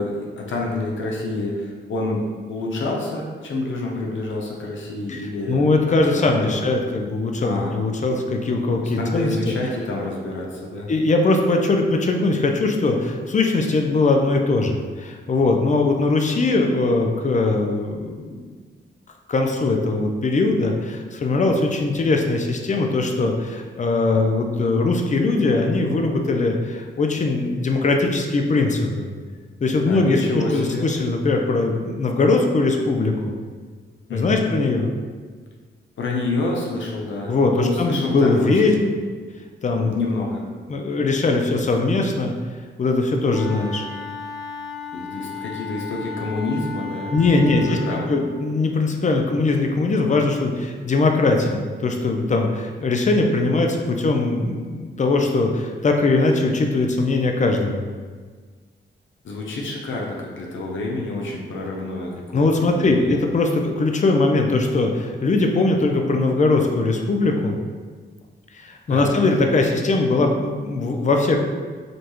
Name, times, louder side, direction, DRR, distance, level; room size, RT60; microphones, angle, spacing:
voice 1, 0.0-6.7 7.4-7.8 8.8-10.9 29.9-30.9 34.1-34.4 36.0-38.9 39.8-40.4 44.9-47.1 47.4-48.1 59.2-63.2 68.9-69.2, left 2 dB, 80° left, -2 dB, 0.7 m, -28 dB
voice 2, 5.5-9.3 10.9-18.6 19.3-29.1 29.6-33.4 34.1-34.9 37.3-38.7 39.6-40.0 40.7-42.3 42.8-43.9 47.1-57.9 62.3-67.6 68.5-71.4, left 3 dB, 40° left, 3 dB, 0.5 m, -20 dB
Wind instrument woodwind instrument, 43.3-48.1, left 4 dB, ahead, 0.9 m, -34 dB
5.1 x 2.3 x 3.0 m, 1.5 s
cardioid pair, 80°, 20 cm